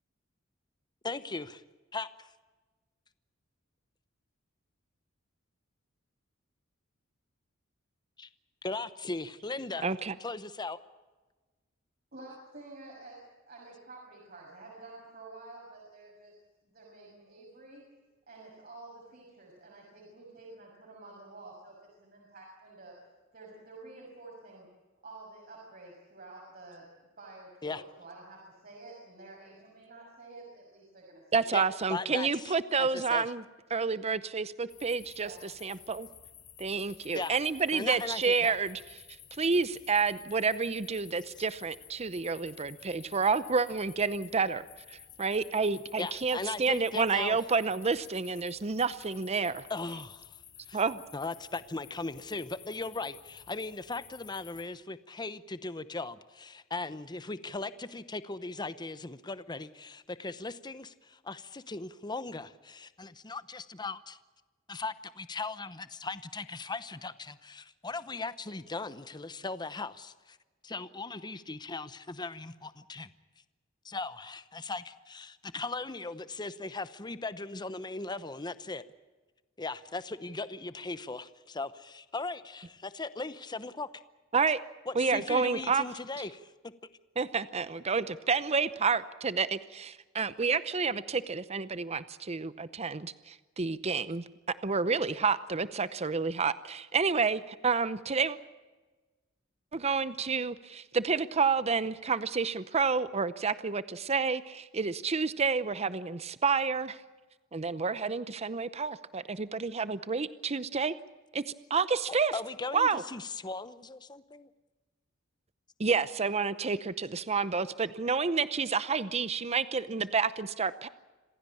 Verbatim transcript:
Thank you, Pat. Grazie. Linda, okay. Close us out. Last thing, I, I make property cards. I haven't done it for a while, but they're just, they're made in Avery, and it's all the features. And I take blue tape and I put them on the wall, so if it's an impact window, they're, they're reinforcing all the upgrades throughout the buyer. Yeah. So I don't have to say it, and their agent may not say it, at least they're going to say That's it. awesome. That, Can that's, you put those on Early Bird's Facebook page, just a sample? Thank you. Yeah. Anybody and that, that shared, that. please add whatever you do that's different to the Early Bird page. We're all growing and getting better, right? I, yeah. I can't and stand I it when now, I open a listing and there's nothing there. Oh. Oh. No, that's back to my coming soon. But you're right. I mean, the fact of the matter is we're paid to do a job. And if we collectively take all these ideas and we've got it ready, because listings are sitting longer. And it's not just about the fact that we tell them it's time to take a price reduction. What have we actually done to sell their house? So all of these details are very important too. So it's like the Colonial that says they have three bedrooms on the main level and that's it. Yeah, that's what you got, you pay for. So, all right, that's it, Lee, seven o'clock. All right, what we are going off today. We're going to Fenway Park today. Uh, we actually have a ticket if anybody wants to attend the game. Uh, we're really hot. The Red Sox are really hot. Anyway, um, today we're going to the Pivot Call, then Conversation Pro, or exactly what to say. It is Tuesday. We're having Inspire, and then we're heading to Fenway Park. But everybody have a great Tuesday. It's August fifth. Are we going wow. to see swans or something? Yes, I want to take her to the swan boats, but knowing that she's a high D, she might get in the back and start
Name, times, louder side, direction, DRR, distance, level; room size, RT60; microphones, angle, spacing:
voice 1, 1.0-1.6 1.9-2.1 8.2-8.3 8.6-9.9 10.2-10.8 27.6-27.8 31.5-33.3 36.8-38.6 40.0-40.1 46.0-47.4 49.4-50.4 50.7-50.8 51.1-64.2 64.7-70.4 70.6-73.1 73.8-78.8 79.6-83.9 84.9-86.5 112.1-114.5, left 3 dB, 20° left, 14 dB, 0.8 m, -38 dB
voice 2, 9.8-10.1 31.3-33.4 33.7-36.1 36.6-38.8 39.4-44.6 44.9-49.7 50.7-51.0 84.3-84.6 85.0-85.8 87.2-98.4 99.7-107.0 107.5-110.9 111.3-111.4 111.7-112.3 112.7-113.0 115.8-120.9, right 5 dB, 30° right, 15 dB, 0.7 m, -29 dB
voice 3, 12.1-16.3 16.6-17.8 18.3-22.9 23.3-24.7 25.0-26.8 27.2-31.5 35.1-35.8, right 2 dB, 50° right, -3 dB, 6.4 m, -50 dB
sound 1, 34.7-54.6, left 10 dB, 60° left, 4.3 m, -53 dB
27.0 x 16.0 x 8.6 m, 1.2 s
head